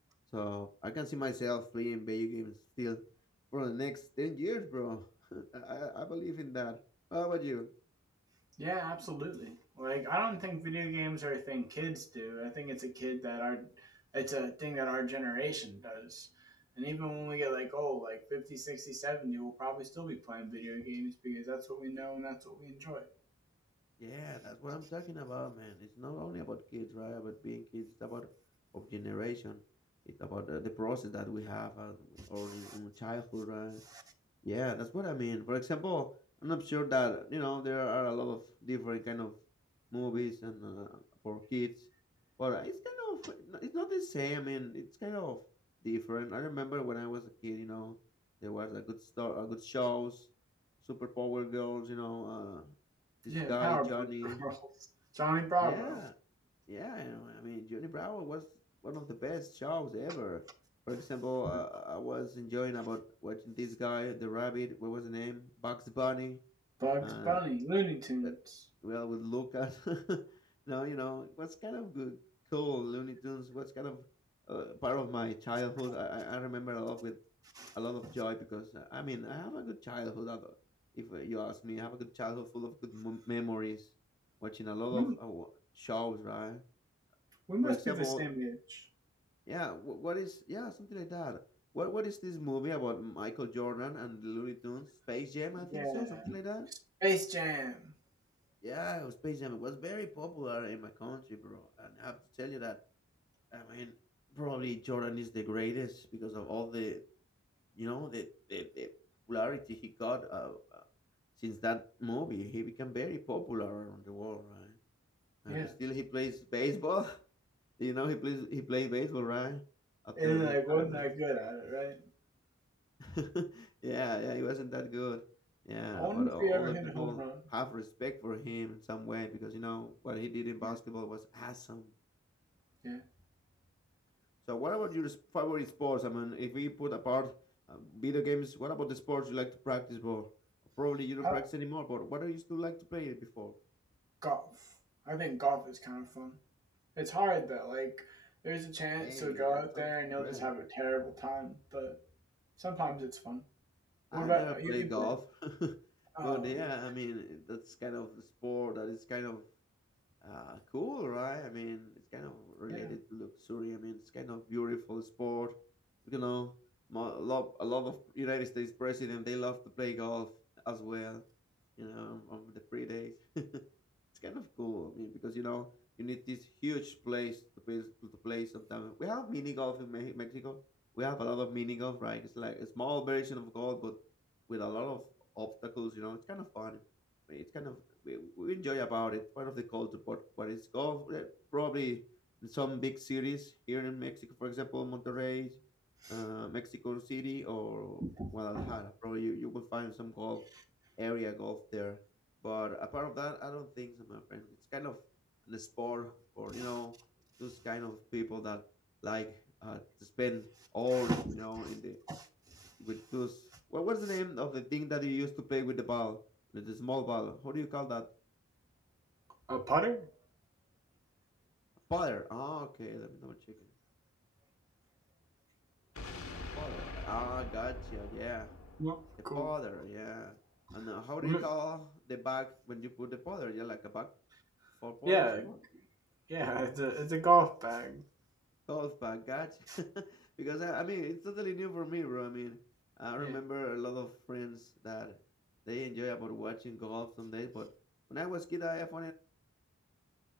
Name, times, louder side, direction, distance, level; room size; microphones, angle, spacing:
voice 1, 0.3-3.0 3.5-6.8 7.1-7.7 24.0-28.3 28.7-29.6 30.2-32.0 32.3-33.8 34.4-36.1 36.4-39.3 39.9-40.9 41.2-41.9 42.4-45.4 45.8-48.0 48.4-50.3 50.9-52.7 53.2-54.4 55.6-56.1 56.7-58.5 58.8-60.4 60.9-66.4 67.0-67.4 68.2-68.3 68.8-70.3 70.7-72.2 72.5-74.0 74.5-77.2 77.7-80.5 81.0-83.9 84.4-85.4 85.7-86.6 87.6-88.3 89.5-91.4 91.7-96.7 98.6-102.8 103.5-103.9 104.3-107.0 107.8-108.9 109.3-110.6 111.4-114.8 115.4-117.2 117.8-119.6 120.0-121.0 123.0-125.2 125.7-127.2 127.5-131.9 134.5-137.3 137.7-140.3 140.8-143.5 149.0-149.9 150.2-150.5 154.1-155.8 156.2-159.4 160.2-165.5 166.1-166.5 166.9-170.3 170.7-171.2 171.8-173.6 174.2-175.7 176.0-177.4 177.7-180.6 181.0-183.9 184.5-185.1 185.4-186.8 187.3-192.0 192.4-195.6 196.1-198.0 198.3-200.4 201.0-202.0 202.4-205.0 205.5-206.9 207.4-208.6 209.0-210.5 210.7-212.0 212.8-216.2 216.5-218.1 221.9-223.4 226.6-228.5 229.3-230.4 230.7-234.1 234.8-235.3 238.7-242.6 243.0-245.2 245.7-247.7 248.1-249.1, left 1 dB, 20° left, 0.5 m, -39 dB
voice 2, 8.6-23.0 32.2-32.8 33.9-34.0 53.3-54.6 55.1-56.0 61.4-61.6 66.8-68.6 77.6-77.8 84.9-85.2 87.5-88.9 95.7-96.4 97.0-97.9 115.5-115.8 120.2-122.0 125.9-127.4 130.6-130.8 132.8-133.0 141.2-141.4 144.2-144.5 145.1-146.4 147.0-152.0 152.6-153.4 154.1-155.1 156.2-156.7 162.7-163.0 196.0-196.2 198.0-198.8 206.5-206.8 210.9-211.8 212.1-212.3 212.5-212.7 219.5-220.1 228.8-229.0 229.2-229.5 230.7-230.9 231.2-231.5 235.1-235.5 236.3-238.0 239.7-239.8 243.2-243.4, right 2 dB, 15° right, 0.7 m, -35 dB
sound 1, 225.9-229.9, left 2 dB, 85° left, 1.1 m, -45 dB
11.0 x 4.7 x 2.3 m
head